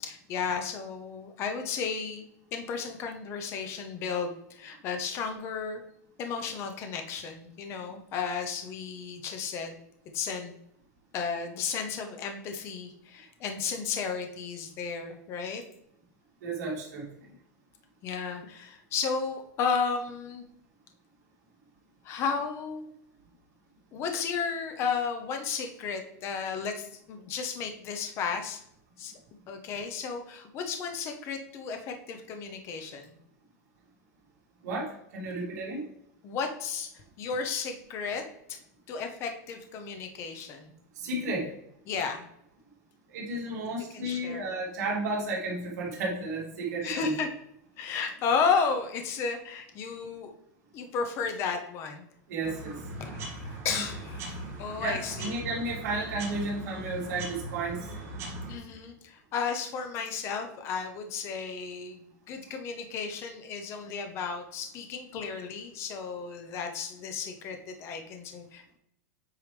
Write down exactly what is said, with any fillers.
Yeah, so I would say in-person conversation build a stronger emotional connection. You know, as we just said, it sent uh, the sense of empathy and sincerity is there, right? Yes, absolutely. Yeah. So, um, how? What's your uh one secret? Uh, let's just make this fast. S- Okay, so what's one secret to effective communication? What? Can you repeat again? What's your secret to effective communication? Secret. Yeah, It is if you can mostly share. uh, chat box. I can prefer that uh, secret communication. Oh, it's uh, you you prefer that one. Yes, yes. Oh, I Yeah. Can you see. tell me a final conclusion from your side? These points. hmm As for myself, I would say good communication is only about speaking clearly. So that's the secret that I can say.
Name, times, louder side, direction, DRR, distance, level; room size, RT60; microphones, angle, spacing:
voice 1, 0.0-5.8 6.2-9.8 10.1-10.5 11.1-15.6 18.0-20.5 22.0-22.9 23.9-28.6 29.0-29.1 29.5-33.2 36.2-36.9 37.2-38.6 38.9-40.7 41.9-42.2 43.9-44.5 46.8-47.3 47.8-50.3 50.7-52.1 53.0-55.4 58.5-68.7, left 5 dB, 30° left, 5 dB, 0.8 m, -33 dB
voice 2, 16.4-17.1 34.6-35.8 41.0-41.5 43.1-47.1 52.3-52.8 54.8-57.9, right 2 dB, 70° right, -4 dB, 2.6 m, -32 dB
sound 1, 52.4-58.6, right 1 dB, 30° right, 1.9 m, -39 dB
8.3 x 4.8 x 3.4 m, 0.78 s
supercardioid pair, 170°, 9 cm